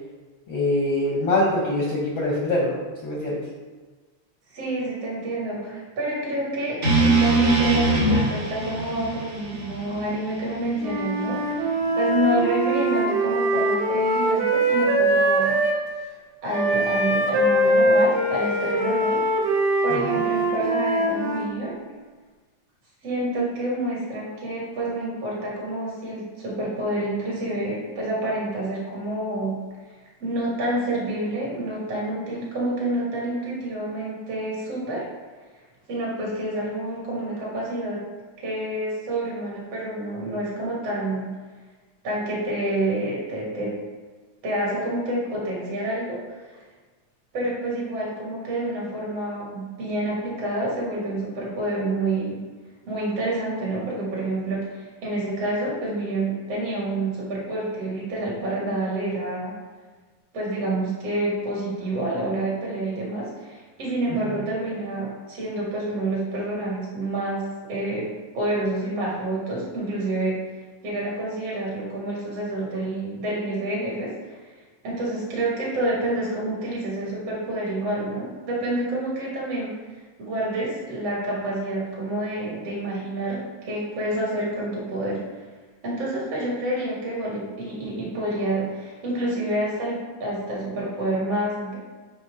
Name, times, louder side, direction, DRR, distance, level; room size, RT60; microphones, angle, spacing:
voice 1, 0.5-3.4 19.9-20.2, left 1 dB, 75° left, -4 dB, 1.1 m, -24 dB
voice 2, 4.5-15.6 16.4-19.2 19.8-21.8 23.0-29.6 30.2-35.1 35.9-38.0 38.4-41.3 42.0-43.7 44.4-46.4 47.3-52.4 52.8-59.5 60.3-67.4 67.7-68.1 68.3-70.4 70.8-74.1 74.8-79.7 80.2-83.4 83.7-85.2 85.8-91.8, right 1 dB, 60° right, -4 dB, 2.4 m, -28 dB
sound 1, 6.8-11.0, right 3 dB, 45° right, 0.9 m, -22 dB
Wind instrument woodwind instrument, 10.8-15.8 16.5-21.5, right 1 dB, 80° right, 2.3 m, -22 dB
6.7 x 2.9 x 4.8 m, 1.4 s
omnidirectional pair, 3.4 m